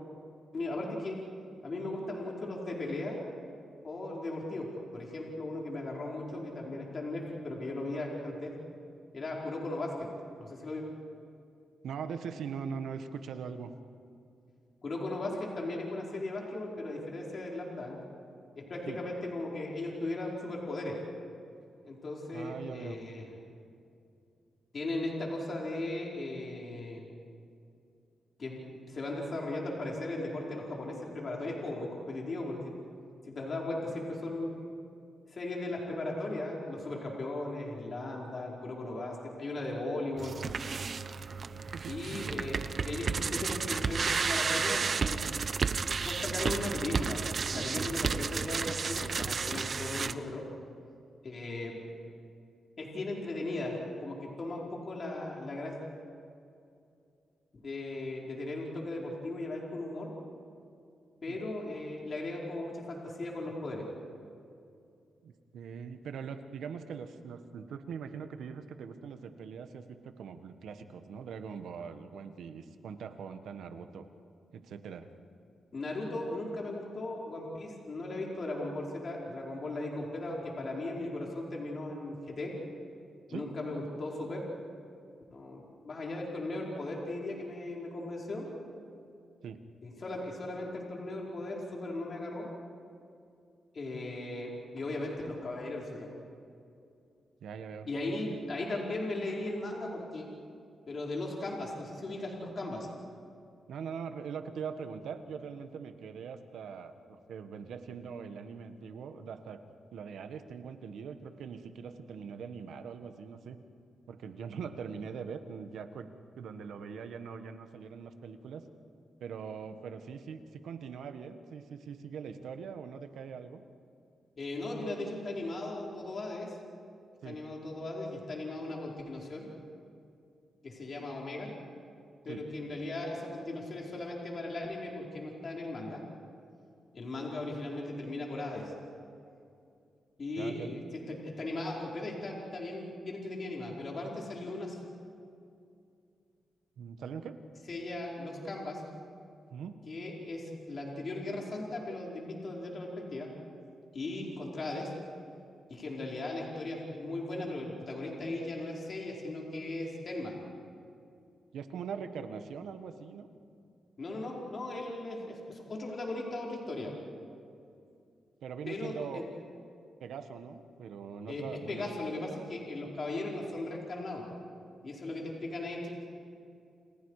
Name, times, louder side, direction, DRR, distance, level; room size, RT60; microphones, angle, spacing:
voice 1, 0.5-1.2 1.6-3.2 3.8-4.7 4.9-8.5 9.1-10.1 10.4-10.8 14.8-18.0 18.6-21.0 21.8-23.3 24.7-27.0 28.4-28.6 28.9-32.6 33.3-34.7 35.3-40.4 41.9-42.6 42.9-45.2 45.9-47.2 47.5-50.4 51.2-51.7 52.8-55.8 57.6-60.1 61.2-63.8 75.7-82.5 83.3-84.4 85.3-88.5 89.8-92.5 93.7-96.1 97.9-100.3 100.9-102.9 124.4-126.6 127.2-129.5 130.6-131.5 132.2-136.0 136.9-138.7 140.2-140.8 141.1-144.8 147.7-148.8 149.9-153.3 153.9-154.9 155.7-160.3 164.0-166.9 168.7-169.2 171.3-174.2 174.8-175.9, left 2 dB, 45° left, -2 dB, 4.9 m, -37 dB
voice 2, 11.8-13.7 18.9-19.0 22.3-23.0 41.7-42.0 61.3-61.4 65.2-74.1 74.5-75.1 83.3-83.5 89.4-89.6 97.4-97.9 103.7-109.6 109.9-113.6 114.1-118.6 119.2-123.6 127.2-127.4 132.3-132.4 140.3-140.7 146.8-147.4 149.5-149.8 161.5-163.3 168.4-169.2 170.0-171.9, right 6 dB, 90° right, 8 dB, 1.5 m, -42 dB
sound 1, 40.2-50.1, right 5 dB, 45° right, 0.9 m, -32 dB
29.5 x 29.0 x 5.0 m, 2.5 s
cardioid pair, 105°, 0 cm